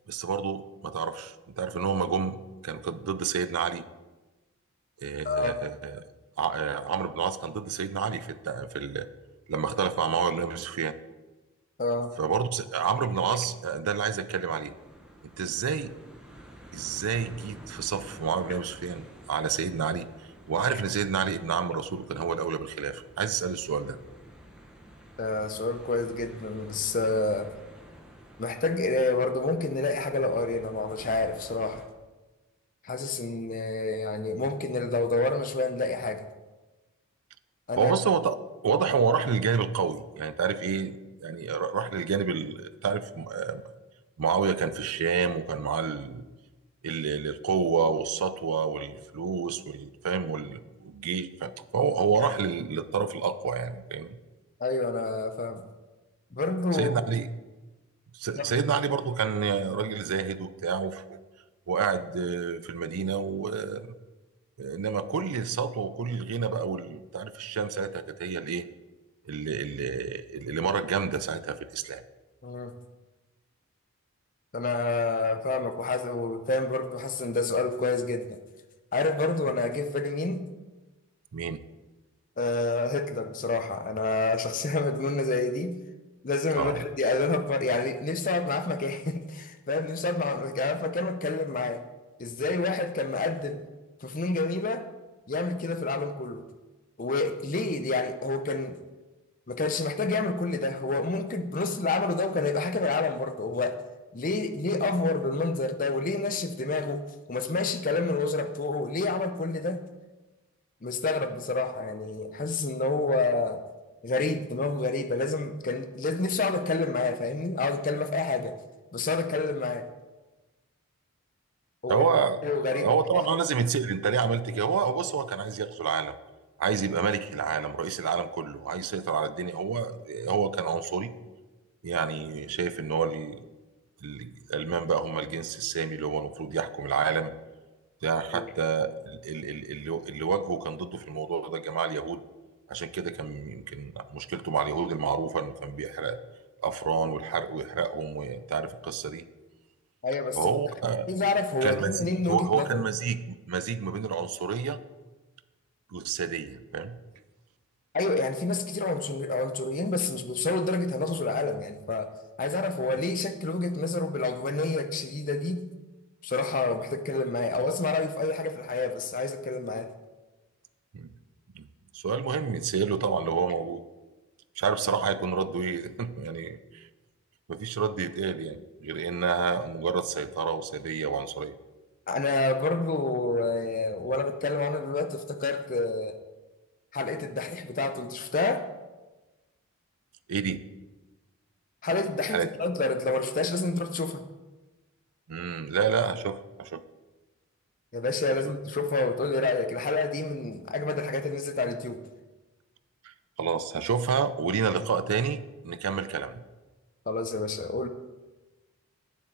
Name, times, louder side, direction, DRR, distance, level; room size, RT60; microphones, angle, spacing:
voice 1, 0.1-3.8 5.0-6.0 6.4-9.1 9.5-10.9 12.2-14.7 15.4-15.9 16.7-20.1 20.5-24.0 37.8-38.3 38.6-43.6 44.2-46.2 46.8-54.2 56.7-57.3 58.1-61.2 61.7-63.9 64.6-68.6 69.3-72.0 81.3-81.6 86.6-86.8 121.9-122.4 122.7-126.2 126.6-131.1 131.8-133.4 134.0-137.3 138.0-142.2 142.7-146.2 146.6-149.3 150.3-151.1 151.6-154.8 155.9-157.0 170.9-171.1 171.5-171.7 171.9-173.8 174.6-176.8 177.5-181.6 190.3-190.6 192.3-192.5 195.3-196.8 203.0-206.4, right 6 dB, 85° right, 15 dB, 0.5 m, -29 dB
voice 2, 5.2-5.6 11.8-12.1 25.2-27.5 28.4-31.8 32.8-36.3 37.7-37.9 54.6-55.6 56.3-56.9 58.4-58.5 72.4-72.7 74.5-78.4 78.9-80.5 82.4-85.8 86.2-91.8 92.2-93.6 94.0-94.9 95.3-96.4 97.0-98.8 99.5-103.8 104.1-107.0 107.3-109.8 110.8-113.6 114.0-118.6 118.9-119.9 121.8-122.0 122.4-123.3 138.3-138.5 150.0-150.4 151.1-152.9 157.9-162.1 162.4-165.7 166.2-169.9 182.1-186.1 186.9-188.7 191.8-194.2 197.9-202.0 207.1-207.9, left 3 dB, 35° left, 10 dB, 0.6 m, -28 dB
sound 1, 14.6-31.9, right 1 dB, 5° right, 0.9 m, -50 dB
9.3 x 7.3 x 4.6 m, 1.1 s
head